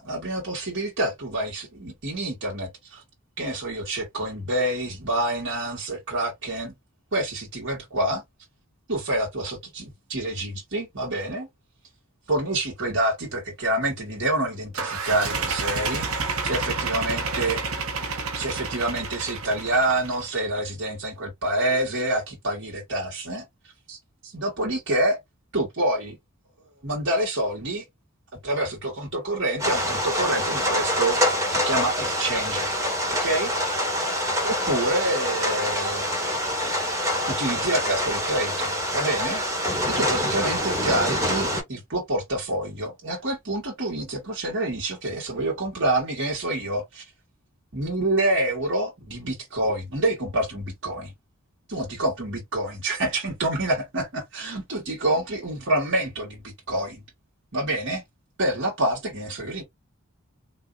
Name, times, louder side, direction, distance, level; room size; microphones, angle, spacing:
voice 1, 0.0-3.0 3.4-6.7 7.1-8.2 8.9-11.5 12.3-16.1 16.4-17.6 18.3-23.4 23.9-24.0 24.2-25.2 25.5-26.2 26.8-27.8 28.4-31.2 31.5-32.7 33.2-33.5 34.4-36.1 37.3-47.0 47.7-51.1 51.7-57.0 57.5-58.0 58.4-59.6, right 1 dB, 60° right, 1.6 m, -27 dB
sound 1, 14.7-20.3, right 4 dB, 80° right, 1.0 m, -29 dB
sound 2, 29.6-41.6, equal, 15° right, 1.6 m, -26 dB
4.2 x 2.7 x 2.4 m
head